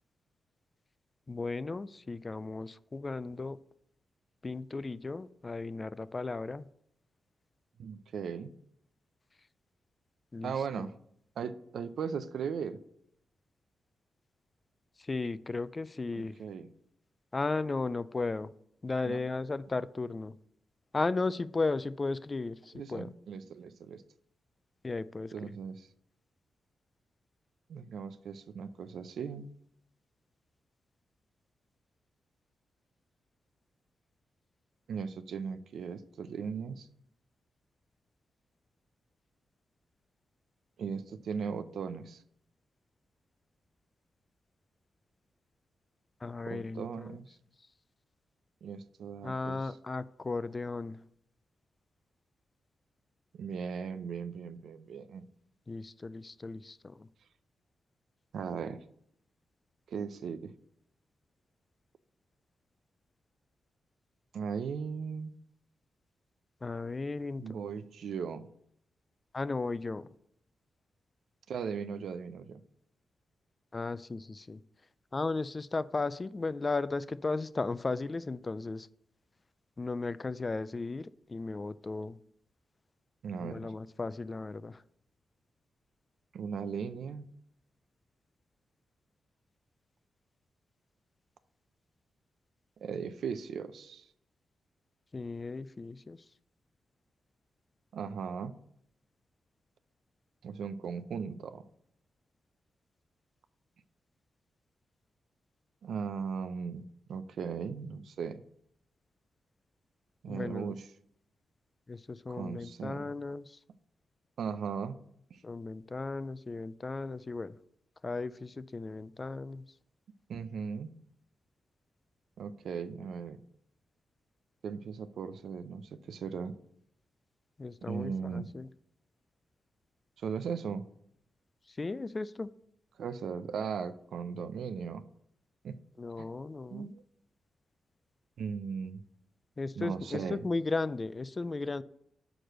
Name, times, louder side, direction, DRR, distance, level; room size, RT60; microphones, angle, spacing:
voice 1, 1.3-3.6 4.4-6.7 10.3-10.9 15.0-16.4 17.3-18.5 18.8-20.3 20.9-23.1 24.8-25.5 46.2-47.2 49.2-51.0 55.7-57.1 66.6-67.4 69.3-70.1 73.7-74.6 75.1-78.9 79.8-82.2 83.4-84.8 95.1-96.2 110.3-110.8 111.9-113.6 115.4-117.6 118.0-119.6 127.6-128.7 131.7-132.5 136.0-136.9 139.6-141.8, left 3 dB, 35° left, 17 dB, 0.3 m, -35 dB
voice 2, 7.8-8.6 10.4-10.9 11.4-12.8 16.1-16.7 19.0-19.2 22.7-24.0 25.3-25.9 27.7-29.5 34.9-36.9 40.8-42.2 46.5-47.3 48.6-49.7 53.3-55.2 58.3-58.8 59.9-60.5 64.3-65.3 67.4-68.5 71.5-72.6 83.2-83.6 86.3-87.3 92.8-94.1 97.9-98.6 100.4-101.6 105.8-106.8 107.1-108.4 110.2-110.9 112.3-113.0 114.4-115.0 115.3-115.4 120.3-120.9 122.4-123.4 124.6-126.6 127.8-128.5 130.2-130.9 133.0-135.0 135.6-135.8 136.2-136.3 136.7-137.0 138.4-139.0 139.8-140.4, right 6 dB, 80° right, 12 dB, 0.5 m, -38 dB
6.1 x 5.0 x 6.4 m, 0.71 s
cardioid pair, 75°, 0 cm